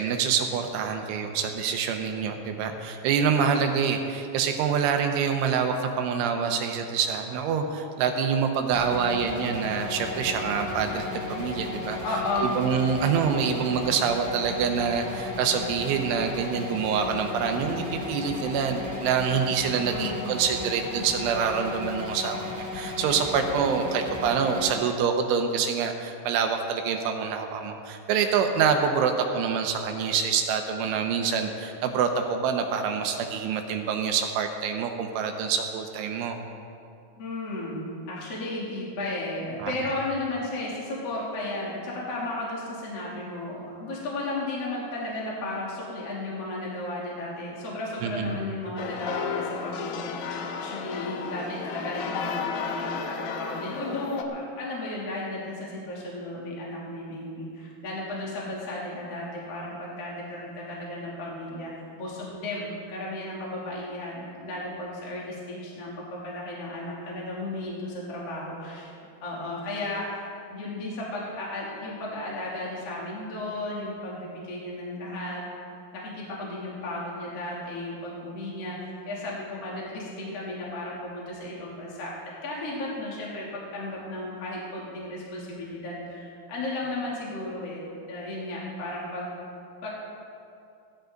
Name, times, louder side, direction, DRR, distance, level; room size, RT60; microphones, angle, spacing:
voice 1, 0.0-12.0 12.4-36.4 39.6-39.8 48.0-48.4, right 6 dB, 80° right, 5 dB, 3.2 m, -26 dB
sound 1, 8.7-24.7, left 3 dB, 20° right, 0.4 m, -35 dB
voice 2, 12.0-12.6 19.7-20.1 37.2-68.9 69.2-75.4 75.9-82.1 82.4-89.3 89.8-89.9, left 2 dB, 35° left, -5 dB, 3.1 m, -34 dB
sound 2, 48.8-54.2, left 6 dB, 80° left, 2.9 m, -33 dB
17.5 x 14.0 x 3.9 m, 2.5 s
omnidirectional pair, 5.8 m